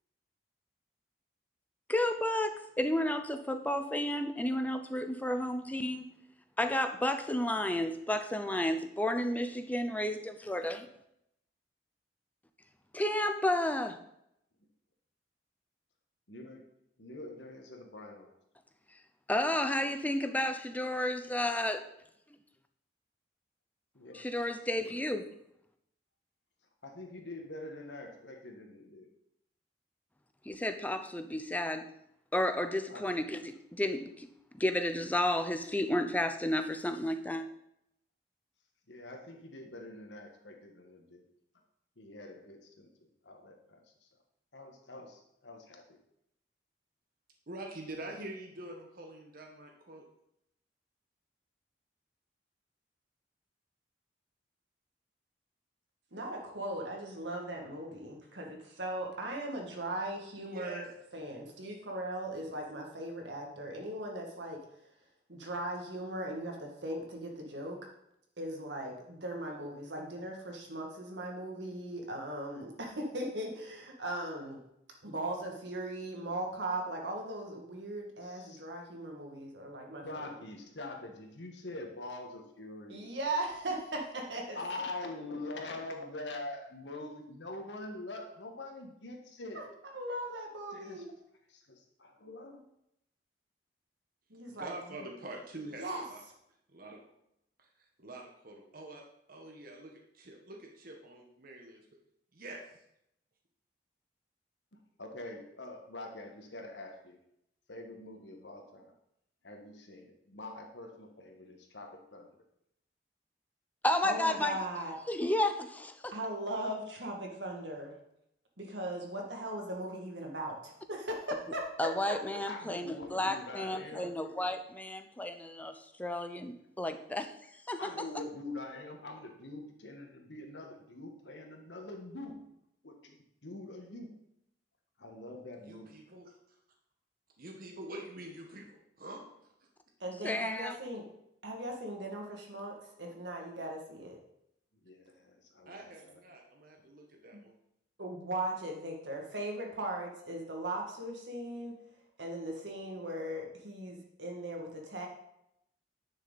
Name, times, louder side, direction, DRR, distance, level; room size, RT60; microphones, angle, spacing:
voice 1, 1.9-6.1 6.6-10.9 12.9-14.0 19.3-21.8 24.1-25.3 30.5-31.8 32.3-37.4 113.8-114.6 115.1-116.1 121.8-125.7 126.0-127.3 127.7-127.9 140.2-140.8, left 1 dB, 10° left, 8 dB, 0.6 m, -32 dB
voice 2, 16.3-16.6 17.0-18.3 23.9-24.6 26.8-29.1 32.9-33.1 38.9-41.2 42.0-42.9 43.2-44.1 44.5-45.8 78.2-78.6 80.0-83.0 84.6-89.6 90.7-91.0 91.5-92.6 105.0-107.2 107.7-108.9 109.4-112.3 122.5-124.1 127.8-132.4 132.8-134.1 135.0-135.9 144.8-146.2, left 2 dB, 85° left, 3 dB, 1.6 m, -44 dB
voice 3, 47.5-50.0 60.4-60.9 94.5-96.2 96.7-97.0 97.6-97.7 98.0-99.0 99.3-101.9 102.3-102.8 135.7-136.6 137.4-139.2 145.7-147.5, right 1 dB, 55° right, 1 dB, 1.3 m, -46 dB
voice 4, 56.1-64.6 65.3-67.8 68.4-74.6 75.0-80.3 82.9-84.6 89.5-91.1 94.3-94.7 95.8-96.0 114.0-114.9 116.1-117.9 118.6-122.2 140.0-141.1 141.4-144.2 147.3-147.4 148.0-151.8 152.2-155.1, right 1 dB, 80° right, 1 dB, 2.0 m, -38 dB
9.9 x 6.4 x 4.1 m, 0.78 s
head